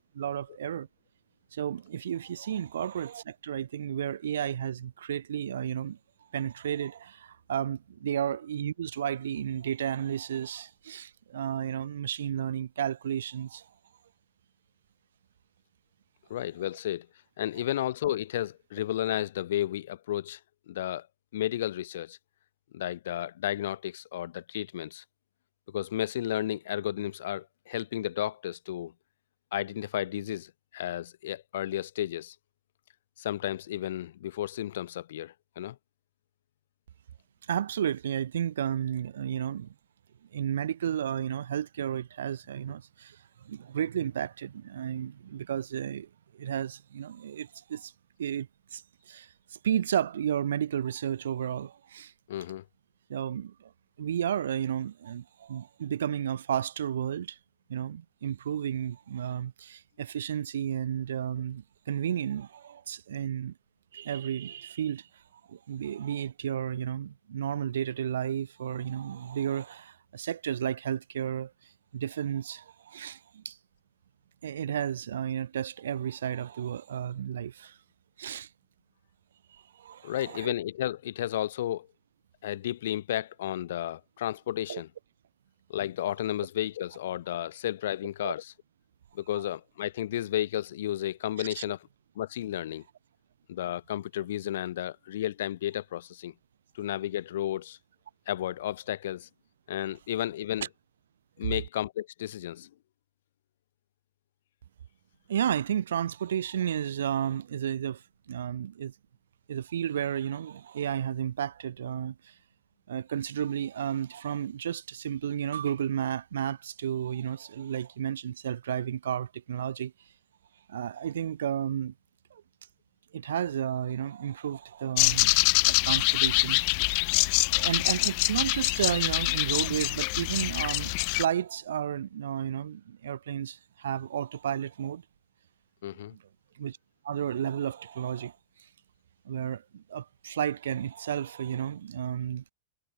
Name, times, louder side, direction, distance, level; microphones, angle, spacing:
voice 1, 0.1-0.9 1.5-6.0 6.3-13.7 37.5-39.7 40.3-47.9 48.2-52.1 53.1-53.7 54.0-57.4 57.7-63.5 63.9-65.1 65.5-71.5 71.9-73.6 74.4-77.8 78.2-78.5 79.5-80.5 84.7-84.8 88.2-88.3 91.4-91.6 105.3-108.9 109.5-112.3 112.9-119.9 120.7-121.9 122.3-122.4 123.1-126.7 127.2-135.0 136.1-136.2 136.5-136.8 137.0-138.4 139.2-142.4, right 9 dB, 80° right, 1.1 m, -32 dB
voice 2, 16.3-17.1 17.4-20.4 20.7-21.1 21.3-22.2 22.7-25.0 25.7-28.9 29.5-32.3 33.2-35.8 52.3-52.6 80.0-81.9 82.4-84.9 85.7-88.5 89.1-91.8 92.1-92.8 93.5-96.3 96.7-97.8 98.3-99.3 99.7-100.7 101.4-102.7 135.8-136.1, left 12 dB, 75° left, 1.6 m, -32 dB
sound 1, 125.0-131.2, left 33 dB, 55° left, 0.8 m, -25 dB
hypercardioid pair, 115°, 0 cm